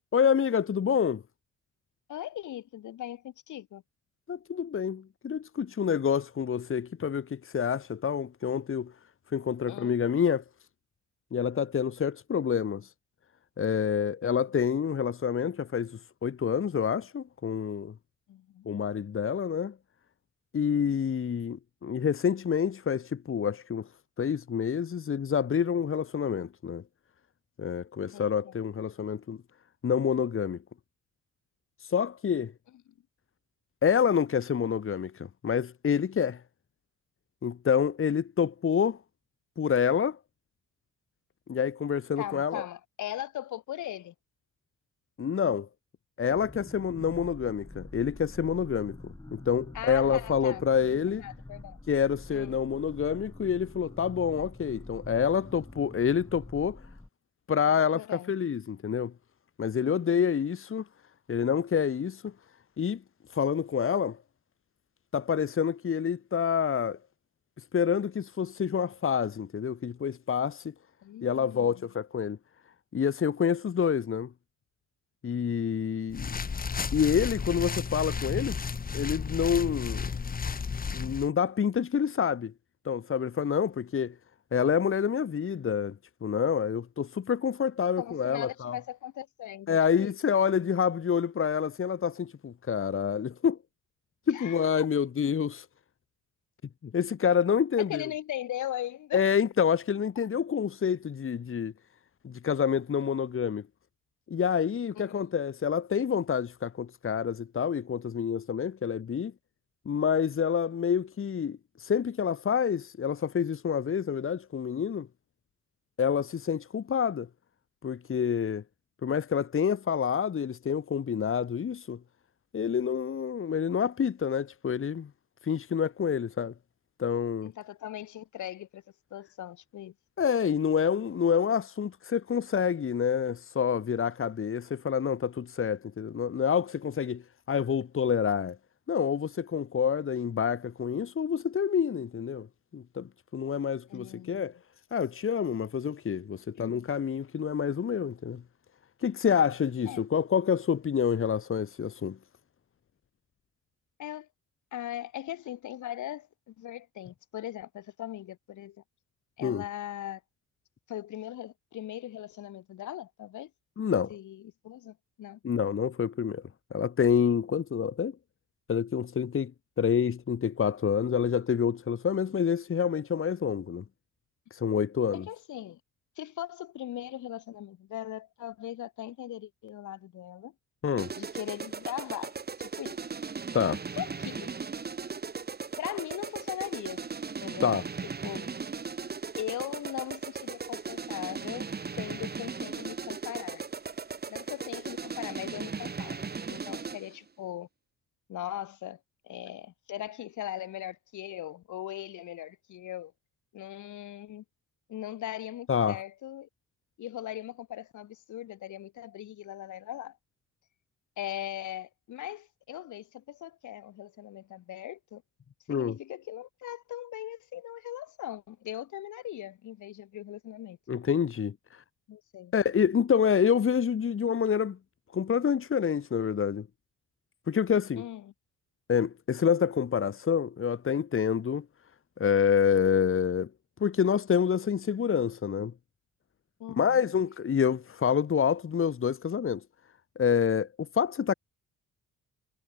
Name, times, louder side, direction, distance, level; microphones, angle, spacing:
voice 1, 0.1-1.2 4.3-8.9 9.3-10.4 11.3-12.9 13.6-17.9 18.7-19.8 20.5-23.9 24.2-26.8 27.6-29.4 29.8-30.6 31.8-32.5 33.8-36.4 37.4-39.0 39.6-40.2 41.5-42.6 45.2-45.7 46.2-49.0 49.3-51.3 51.9-56.8 57.5-59.1 59.6-60.9 61.3-62.3 62.8-63.0 63.3-64.2 65.1-67.0 67.7-70.7 71.2-72.4 72.9-74.3 75.2-76.3 76.9-78.6 78.9-80.1 80.9-82.5 82.9-84.1 84.5-86.0 86.2-88.8 89.7-93.6 94.3-95.6 96.8-98.0 99.1-101.7 102.2-103.6 104.3-109.3 109.9-115.1 116.0-117.3 117.8-118.6 119.0-122.0 122.5-125.1 125.4-126.5 127.0-127.5 130.2-137.2 137.5-138.6 138.9-142.5 142.7-144.5 144.9-148.4 149.0-152.2 159.4-159.6 163.8-164.1 165.4-166.4 166.7-168.1 168.7-169.5 169.8-173.8 174.5-175.3 180.8-181.1 183.5-183.8 187.6-187.8 205.7-206.0 215.7-216.0 220.9-221.5 222.5-224.8 225.1-226.7 227.5-228.1 228.9-231.7 232.2-233.5 233.8-235.7 236.8-239.6 240.2-241.3, left 7 dB, 45° left, 1.9 m, -27 dB
voice 2, 2.1-3.8 9.7-10.0 14.2-14.4 18.3-18.7 28.1-28.5 42.2-44.1 49.7-50.6 50.9-51.8 52.3-52.6 57.7-58.3 60.1-60.3 71.0-71.9 88.0-90.2 94.3-94.9 97.9-99.3 105.0-105.3 127.4-128.8 129.1-129.9 143.9-144.5 146.5-146.9 149.9-150.0 154.0-154.3 154.7-158.8 159.4-160.2 160.9-163.5 164.1-165.4 175.1-175.8 176.2-180.5 181.2-183.0 184.0-184.5 185.8-187.1 187.4-187.8 188.2-188.5 189.4-191.7 192.0-193.6 194.3-197.7 198.3-199.0 199.2-203.1 203.5-204.4 204.9-206.5 207.0-210.2 211.2-215.2 215.7-220.8 222.1-222.5 228.0-228.3 236.6-237.0, left 12 dB, 75° left, 3.1 m, -39 dB
sound 1, 46.3-57.1, left 2 dB, 10° left, 4.0 m, -46 dB
sound 2, 76.1-81.3, left 5 dB, 30° left, 1.2 m, -33 dB
sound 3, 181.0-197.2, right 5 dB, 30° right, 3.2 m, -37 dB
cardioid pair, 90°, 30 cm